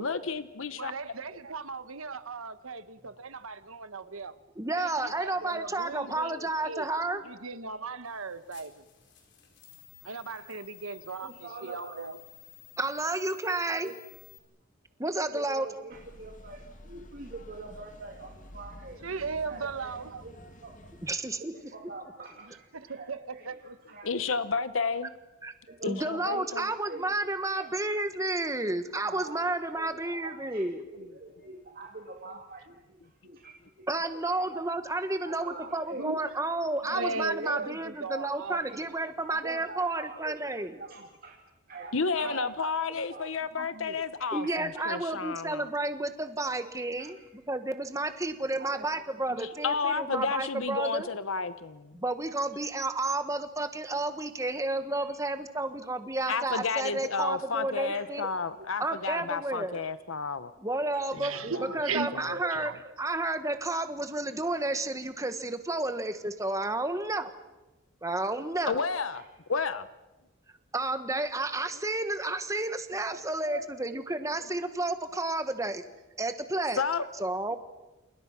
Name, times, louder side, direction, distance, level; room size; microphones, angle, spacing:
voice 1, 0.0-0.9 24.0-25.1 25.8-26.6 41.9-45.7 49.4-52.0 56.3-60.5 61.2-61.6 62.1-62.2 68.7-69.2 69.5-69.9 76.8-77.0, left 4 dB, 75° left, 1.0 m, -31 dB
voice 2, 0.7-4.3 4.8-6.9 7.2-8.8 10.0-12.2 19.0-20.2 22.7-23.8 36.0-36.2 36.9-38.6 39.0-39.1 42.2-42.5 43.6-44.0 58.6-58.7 61.2-62.2 62.5-62.7 72.9-73.7, right 4 dB, 85° right, 1.4 m, -37 dB
voice 3, 4.6-7.2 12.8-13.9 15.0-15.7 21.0-21.5 25.4-25.5 25.8-30.8 33.9-40.7 44.3-47.2 47.5-51.1 51.9-58.3 58.8-59.8 60.6-61.3 61.6-62.7 63.0-67.3 68.0-68.8 70.7-75.9 76.2-76.8 77.2-77.6, right 2 dB, 15° right, 1.5 m, -31 dB
sound 1, 8.1-14.4, left 12 dB, 55° left, 4.7 m, -53 dB
voice 4, 11.2-12.1 13.8-14.0 15.3-19.2 19.5-19.9 20.2-20.7 21.4-24.3 25.7-27.0 27.5-27.7 29.0-34.6 35.1-36.1 36.9-38.8 39.3-43.3 44.2-44.9 47.0-47.3 48.6-49.0 49.3-49.8 55.1-55.2 55.6-55.7 57.7-58.1 58.8-58.9 59.8-59.9 60.9-61.1 61.4-61.7 62.3-62.9 66.5-66.7 67.0-67.2 69.1-69.3, right 3 dB, 45° right, 2.3 m, -45 dB
sound 2, 15.9-21.2, left 1 dB, 40° left, 2.1 m, -50 dB
29.0 x 28.0 x 6.0 m
head